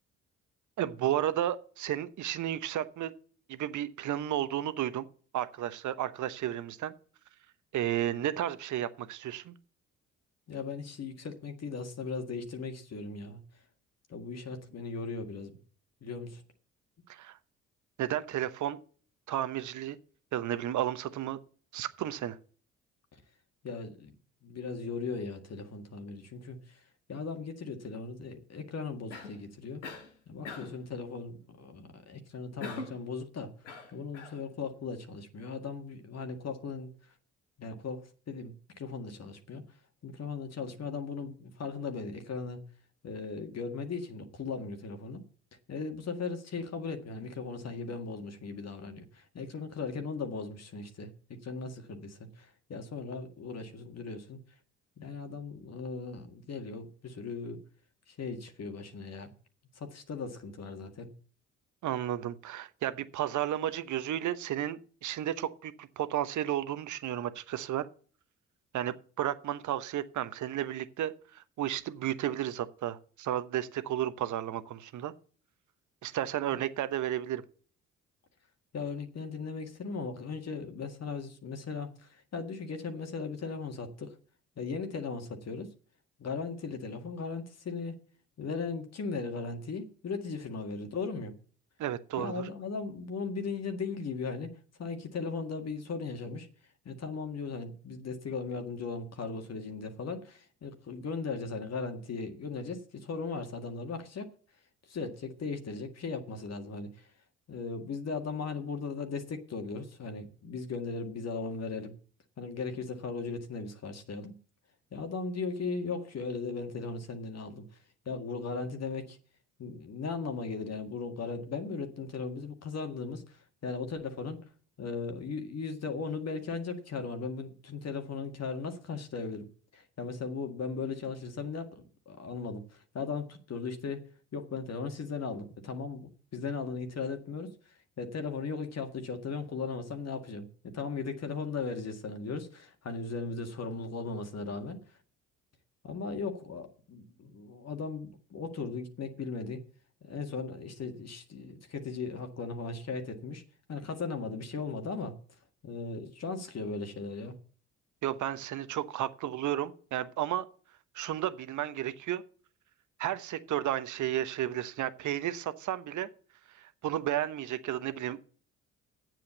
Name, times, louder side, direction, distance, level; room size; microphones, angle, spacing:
voice 1, 0.8-3.1 3.5-5.1 5.3-6.9 7.7-9.5 17.1-17.4 18.0-18.8 19.3-20.0 20.3-21.4 21.7-22.4 61.8-67.9 68.7-75.1 76.0-77.4 91.8-92.4 158.0-160.5 160.9-162.2 163.0-166.1 166.5-168.3, right 12 dB, 55° right, 1.0 m, -33 dB
voice 2, 10.5-13.4 14.1-15.6 16.0-16.4 23.6-24.1 24.4-26.8 27.1-29.8 30.3-33.5 33.9-36.9 37.6-39.6 40.0-42.6 43.0-45.2 45.7-54.4 55.0-57.6 58.1-59.3 59.8-61.1 78.7-84.1 84.6-85.7 86.2-88.0 88.4-91.4 92.2-94.5 94.8-96.5 96.9-104.3 104.9-107.1 107.5-112.0 112.4-114.3 114.9-117.6 118.1-119.2 119.6-124.4 124.8-134.1 134.3-144.8 145.8-149.7 150.0-153.4 153.7-155.2 155.6-157.3, left 4 dB, 45° left, 1.8 m, -37 dB
Cough, 29.1-29.4 29.8-30.1 30.5-30.8 32.6-33.0 33.6-34.4, left 4 dB, 85° left, 1.5 m, -42 dB
9.1 x 7.6 x 6.9 m
hypercardioid pair, 50°, 36 cm